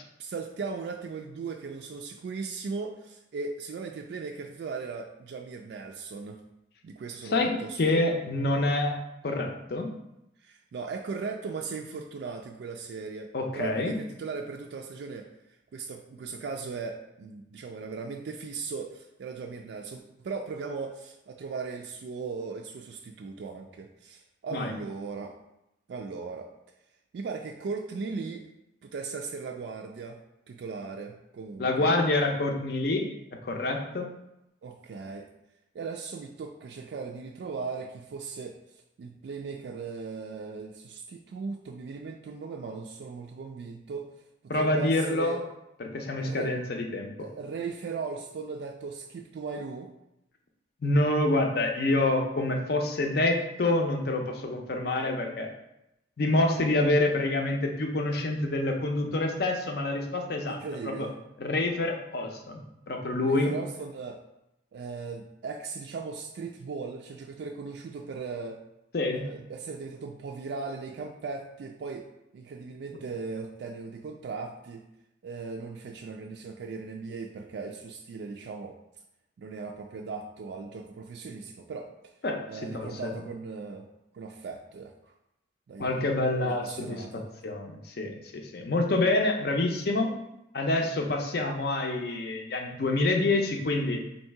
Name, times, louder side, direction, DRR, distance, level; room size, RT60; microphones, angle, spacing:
voice 1, 0.2-6.4 6.8-8.0 10.4-13.3 13.5-25.3 25.9-26.5 27.1-28.4 28.8-30.2 30.5-31.9 34.6-35.3 35.7-38.6 39.0-44.1 44.5-45.4 46.2-46.5 47.2-49.9 60.5-61.1 63.2-64.2 64.7-68.6 69.1-72.0 72.3-74.8 75.2-78.8 79.4-81.9 82.5-83.9 84.1-85.1 85.7-86.1 86.4-87.2, right 4 dB, 65° right, 2 dB, 0.3 m, -38 dB
voice 2, 7.2-9.0 9.2-9.9 13.3-14.0 24.5-24.7 31.6-33.1 33.4-34.1 44.5-45.4 45.8-47.1 50.8-55.5 56.2-60.6 60.8-61.1 61.4-62.6 62.9-63.5 68.9-69.3 82.2-83.1 85.8-90.1 90.5-94.0, left 2 dB, 55° left, 3 dB, 0.5 m, -27 dB
3.1 x 2.7 x 4.4 m, 0.87 s
head